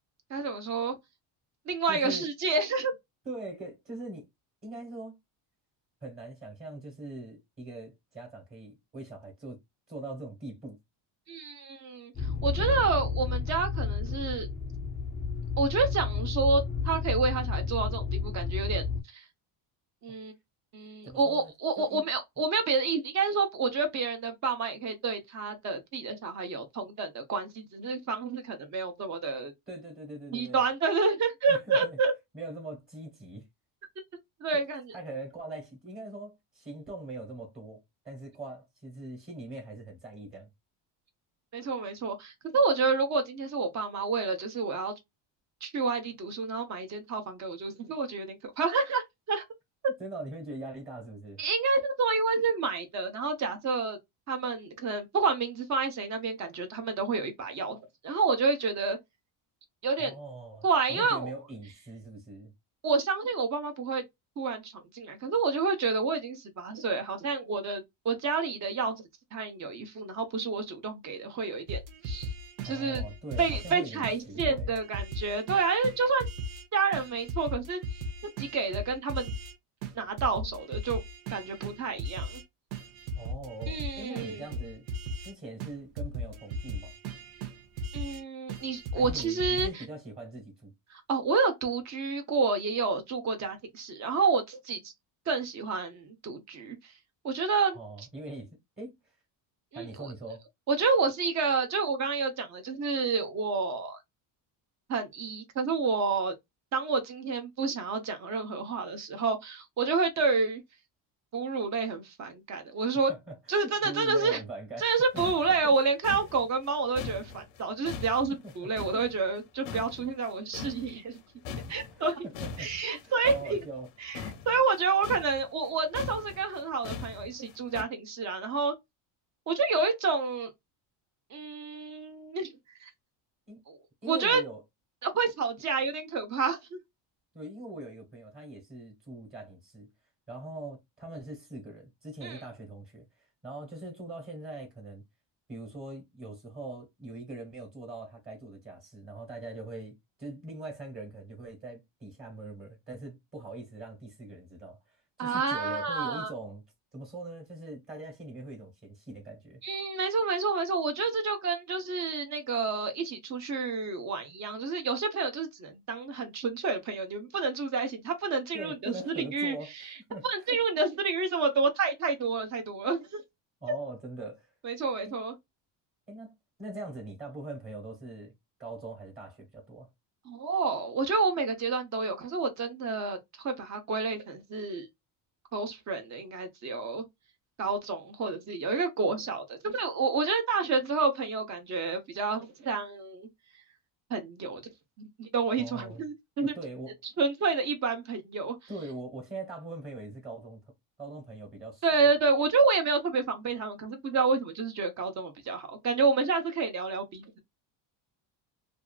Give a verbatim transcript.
该怎么说？另外一个世界。对，给就是你应该说很难想象，就是一个家长可以为小孩做做到这种地步。嗯，我觉得我们家可能是，我觉得讲说他可以为他小孩做到这种地步，感觉有点，嗯嗯，我我我我我没有我没有别的意思，应该是说，我觉得别人的爸妈也可以对他的自己的小孩有同等的关系，只是方式可能没有这么的，对对对对对极端，对对对，没有这么积极。对，感觉他可能挂在心，应该说行动没有这么多，但是挂其实心里面还是很在意这样。没错没错，可是我觉得如果今天是我爸妈为了就是我要去外地读书，然后买一间套房给我住，其实我觉得有点可怕。真的、哦，你会觉得压力大是不是？应该是说因为是买的，然后假设他们可能不管名字放在谁那边，感觉他们都会有一把钥匙，然后我就会觉得有点怪，哦、因为没有隐私是不是？我相信我爸妈不会突然闯进来，可是我就会觉得我已经十八岁了，好像我的我家里的钥匙其他人有一副，然后不是我主动给的，会有一点就是被、哦、被踩线的感觉。对啊，因为就算家人没错，可是自己给的跟他们拿到手的就感觉不太一样。哦，嗯，你这样子之前是跟朋友同住吗？嗯，你我其实比较喜欢自己住。哦，我有独居过，也有住过家庭式，然后我自己更喜欢独居。我觉得，哦，因为你是，哎，啊，你说你说，我觉得我是一个，就我刚刚有讲的，就是我很E，可是我当我今天不想要讲任何话的时候，我就会对于哺乳类很反感的。我是说，就是真的真的是真的是哺乳类，我连看到狗跟猫我都会觉得烦躁，就是只要是哺乳类，我都会觉得就不要出现在我的视野里。所以，所以，所以我觉得我可能我我那时候是跟很好的朋友一起住家庭式啊，然后我就有一种嗯，我觉得会吵架，有点可怕。对，因为我有一个朋友，他也是住家庭式。然后他们是四个人，之前也是大学同学，嗯、然后就是住到现在，可能比如说有时候有一个人没有做到他该做的家事，然后大家就会，就另外三个人可能就会在底下 murmur， 但是不好意思让第四个人知道，就是久了会有一种、啊、怎么说呢，就是大家心里面会有一种嫌弃的感觉。嗯，没错没错没错，我觉得这就跟就是那个一起出去玩一样，就是有些朋友就是只能当很纯粹的朋友，你们不能住在一起，他不能进入你的私领域，他不能进入你的私领域这么多，太太多了太多了。哦，真的。没错没错。哎，那那这样子，你大部分朋友都是高中还是大学比较多啊？哦，我觉得我每个阶段都有，可是我真的会把它归类成是 close friend 的，应该只有高中或者是有一个国小的，就是我我觉得大学之后朋友感觉比较像朋友的，你懂我意思吗？哦、对，我纯粹的一般朋友。对，我我现在大部分朋友也是高中高中朋友比较熟。对对对，我觉得我也没有特别防备他们，可是不知道为什么就是觉得高中的比较好，感觉我们下次可以聊聊彼此。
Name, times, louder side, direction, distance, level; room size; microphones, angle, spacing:
voice 1, 0.3-1.0 1.7-2.9 11.3-12.1 12.4-14.5 15.6-18.8 19.1-19.2 20.0-20.3 20.7-29.5 30.3-32.1 34.4-34.8 41.5-44.9 45.6-49.4 51.4-54.0 54.3-59.0 59.8-60.1 60.6-61.3 62.8-64.0 64.4-68.9 69.3-72.3 72.6-73.0 73.4-76.3 76.7-77.8 78.4-79.3 79.9-81.0 81.3-82.4 83.7-84.4 87.9-89.8 90.9-94.9 95.3-96.8 97.2-97.8 99.7-100.1 100.7-104.0 104.9-106.3 106.7-110.6 111.3-113.1 113.5-114.4 114.8-121.1 121.7-122.3 122.6-123.6 124.0-124.2 124.5-128.7 129.5-130.5 131.3-132.5 132.8-132.9 133.7-133.8 134.1-134.4 135.0-136.8 142.2-142.4 155.2-156.3 159.6-169.6 170.2-173.2 173.7-173.8 174.6-175.3 180.3-184.9 185.5-187.0 187.6-193.3 194.1-194.6 195.0-196.5 197.2-198.5 201.8-207.4, right 4 dB, 35° right, 0.8 m, -29 dB
voice 2, 1.9-2.3 3.2-4.3 4.6-5.2 6.0-9.6 9.9-10.8 12.6-12.7 21.0-22.1 29.7-30.6 31.5-32.0 32.3-33.5 34.5-34.6 34.9-40.5 50.0-51.4 60.0-62.5 72.7-74.7 83.1-84.8 85.2-86.9 88.9-90.7 97.7-99.0 99.7-100.4 113.1-114.9 115.6-115.7 118.3-119.0 121.7-123.9 133.5-133.6 134.0-134.6 137.3-139.9 140.3-143.0 143.4-145.0 145.5-156.6 156.9-159.6 168.5-169.7 170.1-170.6 173.6-174.5 175.0-175.1 176.1-178.3 178.6-179.9 195.6-196.0 196.4-196.9 198.7-200.6 201.0-201.8, right 2 dB, 20° right, 1.2 m, -42 dB
sound 1, 12.2-19.0, left 5 dB, 20° left, 0.4 m, -32 dB
sound 2, 71.7-73.7 74.0-74.1 74.4-76.6 76.9-79.5 79.8-82.4 82.7-85.3 85.6-85.7 86.0-88.2 88.5-89.7, right 1 dB, 80° right, 0.8 m, -37 dB
sound 3, 114.9-115.0 115.2-119.4 119.6-121.2 121.4-127.8, left 5 dB, 85° left, 0.7 m, -41 dB
2.7 x 2.5 x 2.3 m
cardioid pair, 135°, 50 cm